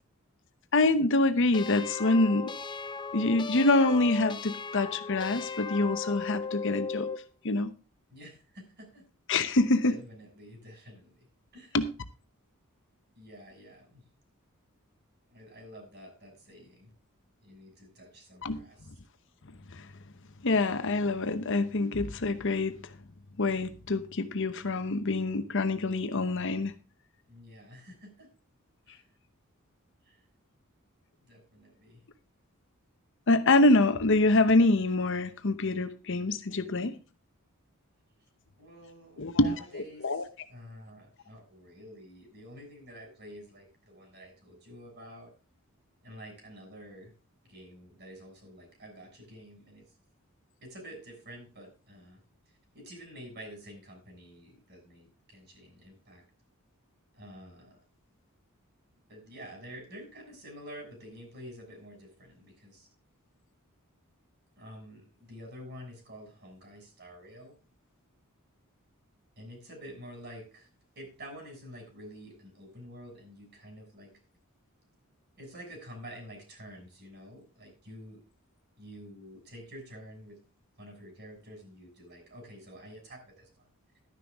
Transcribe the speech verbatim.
I do agree. That's when you, you not only have to touch grass, but you also have to get a job, you know? Yeah, definitely, definitely. Yeah, yeah. I, I love that that saying. You need to touch some grass. Yeah, I love it. I think it's a great way to keep you from being chronically online. Yeah, definitely. I, I don't know. Do you have any more computer games that you play? Well, nowadays, uh, not really. The only thing that I play is like the one that I told you about, and like another game that is also like a gotcha game, and it's it's a bit different, but uh, it's even made by the same company that made Genshin Impact. Uh, but yeah, they're they're kind of similar, but the gameplay is a bit more different because um, the other one is called Honkai Star Rail, and it's a bit more like it. That one isn't like really an open world, and you kind of like it's like a combat in like turns. You know, like you you take your turn with one of your characters, and you do like okay, so I attack with this one,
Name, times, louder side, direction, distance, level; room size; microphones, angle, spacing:
voice 1, 0.7-2.5 3.1-7.1 7.4-7.7 9.3-10.0 11.7-11.9 18.4-18.6 20.4-22.8 23.4-26.7 33.3-36.9 39.2-40.2, left 2 dB, 60° left, 0.9 m, -25 dB
sound 1, 1.5-7.2, left 5 dB, 20° left, 0.4 m, -37 dB
voice 2, 8.1-9.0 9.3-11.3 11.5-11.8 13.2-14.0 15.3-16.9 17.4-18.9 27.3-28.3 28.9-29.0 30.0-30.2 31.2-32.0 38.6-45.3 46.0-47.1 47.5-49.8 50.6-52.2 52.7-56.2 57.1-57.8 59.1-62.9 64.6-67.5 69.4-70.7 70.9-74.1 75.4-78.2 78.8-80.4 80.8-83.7, equal, 50° right, 6.5 m, -49 dB
12.0 x 10.0 x 3.6 m
head